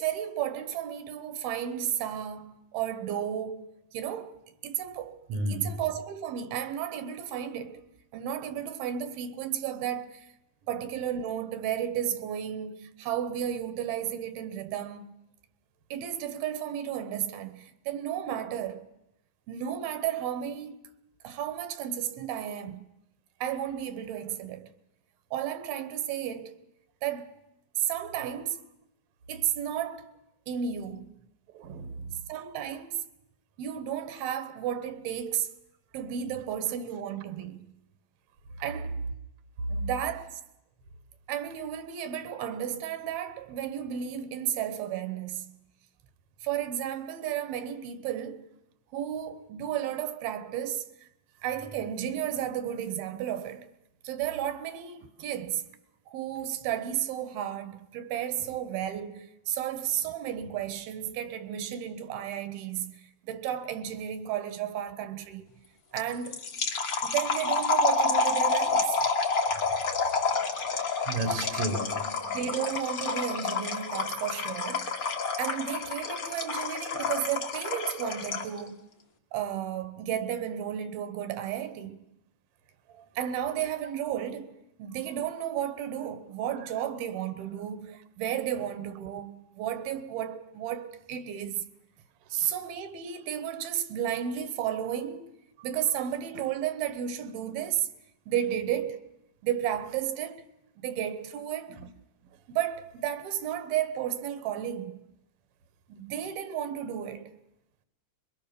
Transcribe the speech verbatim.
very important for me to find sa or do. You know, it's impo- it's Mm. impossible for me. I'm not able to find it. I'm not able to find the frequency of that particular note, where it is going, how we are utilizing it in rhythm. It is difficult for me to understand. Then no matter, no matter how many, how much consistent I am, I won't be able to excel it. All I'm trying to say it that sometimes it's not in you. Sometimes you don't have what it takes to be the person you want to be. And that's, I mean, you will be able to understand that when you believe in self awareness. For example, there are many people who do a lot of practice. I think engineers are the good example of it. So there are a lot many kids who study so hard, prepare so well, solve so many questions, get admission into I I Ts, the top engineering college of our country, and then they don't know what to do with their lives. That's true. They don't want to do engineering, that's for sure. And they came into engineering because their parents wanted to uh, get them enrolled into a good I I T. And now they have enrolled, they don't know what to do, what job they want to do, where they want to go, what they what what it is. So maybe they were just blindly following because somebody told them that you should do this. They did it, they practiced it, they get through it. But that was not their personal calling. They didn't want to do it.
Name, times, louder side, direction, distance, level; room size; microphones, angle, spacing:
voice 1, 0.0-5.2 5.5-7.8 8.1-10.3 10.7-15.2 15.9-18.9 19.5-20.8 21.2-22.9 23.4-24.7 25.3-26.6 27.0-27.4 27.8-28.7 29.3-30.1 30.5-31.2 32.3-33.0 33.6-35.5 35.9-37.7 38.6-39.0 39.7-40.4 41.3-45.6 46.4-48.5 48.9-50.9 51.4-53.7 54.0-55.7 56.1-65.5 65.9-66.4 67.0-69.0 72.3-75.0 75.4-78.8 79.3-82.0 83.2-91.7 92.3-95.3 95.6-97.9 98.3-99.1 99.4-100.4 100.8-101.8 102.5-105.1 105.9-107.4, right 10 dB, 85° right, 2.9 m, -33 dB
voice 2, 5.3-5.7 31.5-32.1 71.1-72.3, right 2 dB, 65° right, 1.5 m, -33 dB
sound 1, 66.0-78.6, left 4 dB, 90° left, 0.7 m, -29 dB
22.5 x 21.5 x 6.8 m
omnidirectional pair, 4.2 m